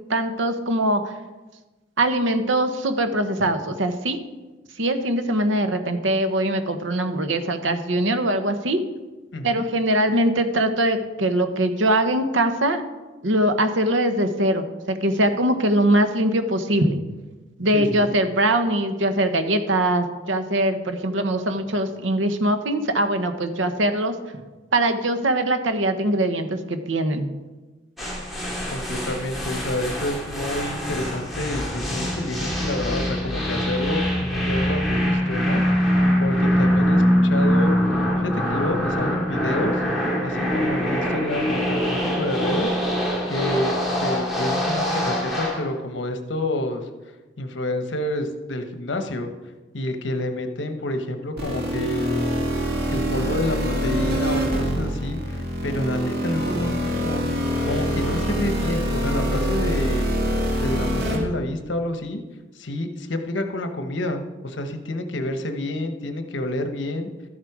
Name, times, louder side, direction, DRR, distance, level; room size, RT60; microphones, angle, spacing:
voice 1, 0.1-1.1 2.0-4.2 4.8-8.8 9.4-12.8 13.2-17.0 17.6-24.1 24.7-27.3, right 1 dB, 90° right, 9 dB, 1.1 m, -22 dB
voice 2, 9.3-9.6 17.7-18.1 28.7-35.9 36.2-37.7 38.2-39.8 40.2-42.7 43.3-43.8 44.0-46.9 47.4-49.3 49.7-52.4 52.9-57.2 57.6-60.1 60.6-62.2 62.5-67.1, left 1 dB, 75° left, 7 dB, 1.1 m, -28 dB
sound 1, 28.0-45.7, equal, ahead, 2.4 m, -23 dB
sound 2, 51.4-61.2, equal, 55° right, 2.2 m, -25 dB
13.0 x 7.5 x 4.8 m, 1.2 s
head